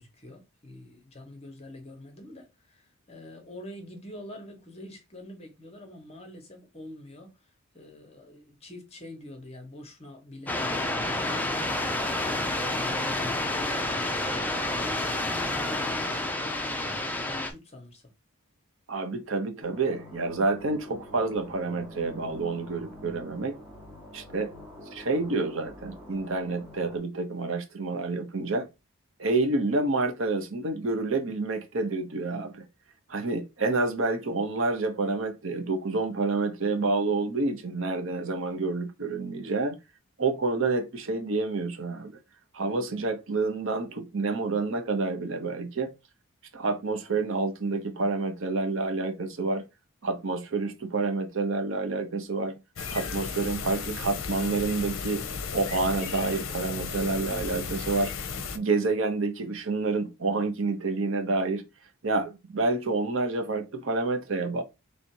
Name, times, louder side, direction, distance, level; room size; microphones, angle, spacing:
voice 1, 0.0-18.1, left 1 dB, 30° left, 1.0 m, -45 dB
sound 1, 10.5-17.5, left 1 dB, 10° left, 0.4 m, -29 dB
voice 2, 18.9-23.6 24.1-24.5 24.9-28.7 29.2-32.6 33.1-39.8 40.2-42.2 42.5-45.9 46.5-49.7 50.0-52.6 52.9-55.2 55.5-61.7 62.0-64.6, right 3 dB, 60° right, 0.8 m, -28 dB
sound 2, 19.6-27.0, left 1 dB, 10° right, 1.2 m, -46 dB
sound 3, 52.8-58.6, left 5 dB, 65° left, 0.6 m, -35 dB
3.2 x 2.7 x 4.5 m
head